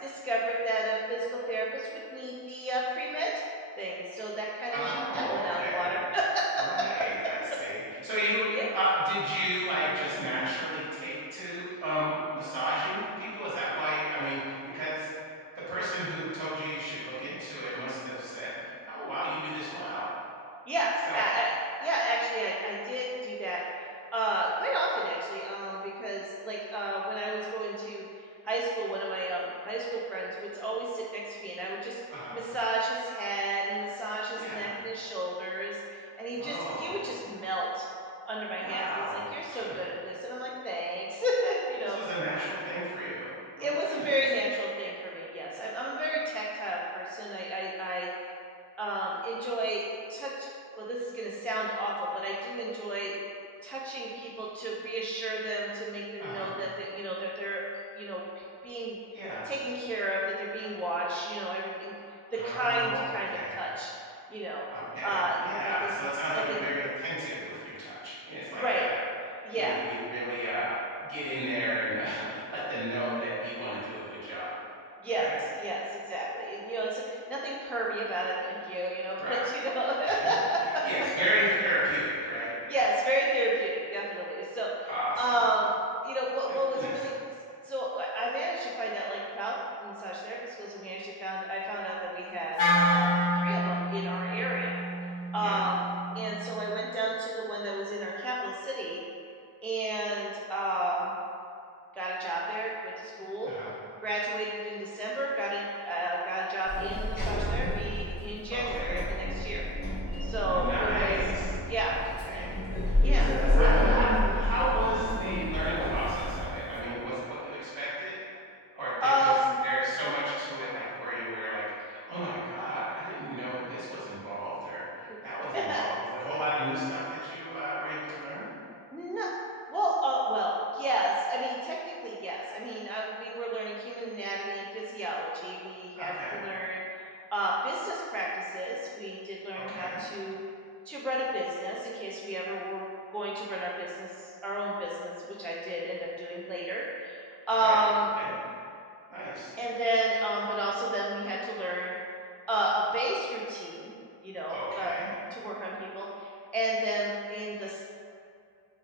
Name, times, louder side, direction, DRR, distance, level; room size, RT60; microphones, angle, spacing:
voice 1, 0.0-3.4 3.8-7.3 8.5-8.7 20.7-23.6 24.1-28.0 28.4-32.0 32.3-37.9 38.3-42.0 43.6-48.1 48.8-49.8 50.1-50.5 50.8-53.1 53.6-57.6 58.0-59.0 59.4-61.9 62.3-63.3 63.6-63.9 64.3-64.7 65.0-65.4 65.6-65.9 66.5-66.6 68.5-68.8 69.4-69.8 75.0-75.3 75.6-79.4 79.6-80.9 82.7-84.9 85.2-85.7 86.0-87.1 87.6-94.8 95.3-95.8 96.1-99.0 99.6-101.1 101.9-103.5 104.0-109.6 110.2-111.2 111.7-111.9 112.3-112.4 113.0-113.4 113.7-114.0 119.0-119.4 125.5-125.8 128.9-129.3 129.7-140.4 140.9-142.8 143.1-144.1 144.4-148.1 149.6-151.9 152.5-153.9 154.2-155.0 155.3-157.8, right 1 dB, 5° left, -5 dB, 0.3 m, -32 dB
voice 2, 4.7-5.9 6.6-15.1 15.5-20.1 21.0-21.2 32.1-32.4 34.3-34.7 36.3-36.9 38.6-39.8 41.8-43.3 43.6-44.2 56.2-56.5 59.1-59.5 62.2-63.5 64.7-68.9 69.3-74.5 75.2-75.4 79.2-79.4 80.1-80.3 80.8-82.5 84.9-85.2 86.5-86.9 95.4-95.6 103.4-103.7 108.5-109.0 110.4-111.4 111.8-112.5 113.5-118.2 118.7-119.3 119.6-128.4 135.9-136.4 139.5-140.0 147.5-147.8 148.1-148.3 149.1-149.5 154.5-155.1, right 1 dB, 70° right, -10 dB, 1.4 m, -33 dB
Wind instrument woodwind instrument, 92.6-96.8, equal, 80° left, 0.8 m, -29 dB
Sliding door, 106.7-116.8, left 1 dB, 20° left, 0.8 m, -29 dB
3.1 x 2.8 x 2.4 m, 2.4 s
wide cardioid pair, 70°, 48 cm